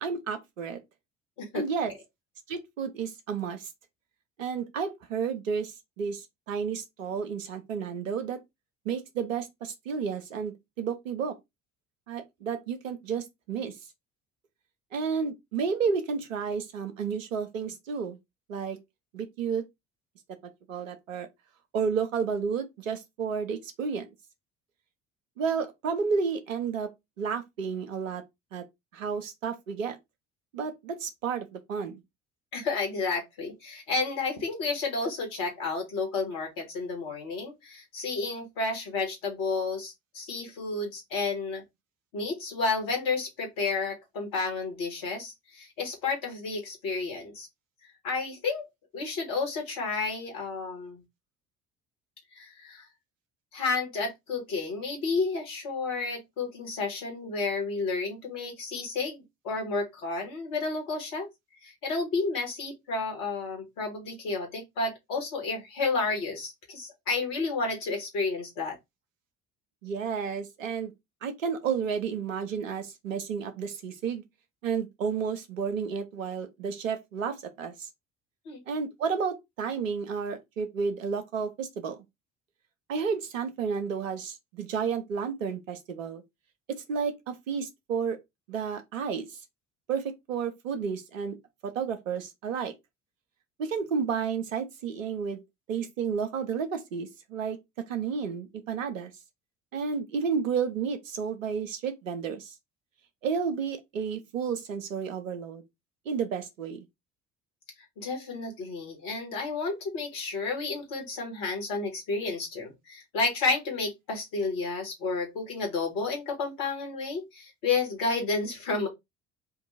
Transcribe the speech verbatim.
I'm up for it. And yes, Okay. street food is a must. And I've heard there's this tiny stall in San Fernando that makes the best pastillas and tibok-tibok uh, that you can't just miss. And maybe we can try some unusual things too, like bitute, is that what you call that? Or or local balut just for the experience. We'll probably end up laughing a lot at how stuff we get. But that's part of the fun. Exactly. And I think we should also check out local markets in the morning. Seeing fresh vegetables, seafoods, and meats while vendors prepare Pampangan dishes is part of the experience. I think we should also try um, hand at cooking, maybe a short cooking session where we learn to make sisig or morcon with a local chef. It'll be messy, pro- um, probably chaotic, but also hi- hilarious because I really wanted to experience that. Yes, and I can already imagine us messing up the sisig and almost burning it while the chef laughs at us. Hmm. And what about timing our trip with a local festival? I heard San Fernando has the Giant Lantern Festival. It's like a feast for the eyes, perfect for foodies and photographers alike. We can combine sightseeing with tasting local delicacies like kakanin, empanadas, and even grilled meat sold by street vendors. It'll be a full sensory overload in the best way. Definitely. And I want to make sure we include some hands-on experience too. Like trying to make pastillas or cooking adobo in Kapampangan way with guidance from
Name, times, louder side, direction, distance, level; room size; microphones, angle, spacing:
voice 1, 0.0-0.8 1.5-1.9 2.5-3.7 4.4-8.4 8.8-11.4 12.1-13.7 14.9-18.2 18.5-18.8 19.1-19.6 20.7-21.3 21.7-24.1 25.4-26.9 27.2-28.2 28.5-28.6 28.9-30.0 30.5-32.0 69.8-70.9 71.2-74.2 74.6-77.9 78.7-82.0 82.9-86.2 86.7-88.2 88.5-89.3 89.9-91.4 91.6-92.7 93.6-95.4 95.7-97.6 97.9-99.1 99.7-102.5 103.2-105.6 106.1-106.8, right 6 dB, 75° right, 0.8 m, -31 dB
voice 2, 32.5-41.6 42.1-47.5 47.8-48.7 48.9-51.0 52.4-52.9 53.5-61.3 61.6-68.8 78.5-78.6 108.0-118.9, left 3 dB, 55° left, 2.0 m, -31 dB
3.7 x 2.6 x 4.1 m
figure-of-eight pair, 55°, 39 cm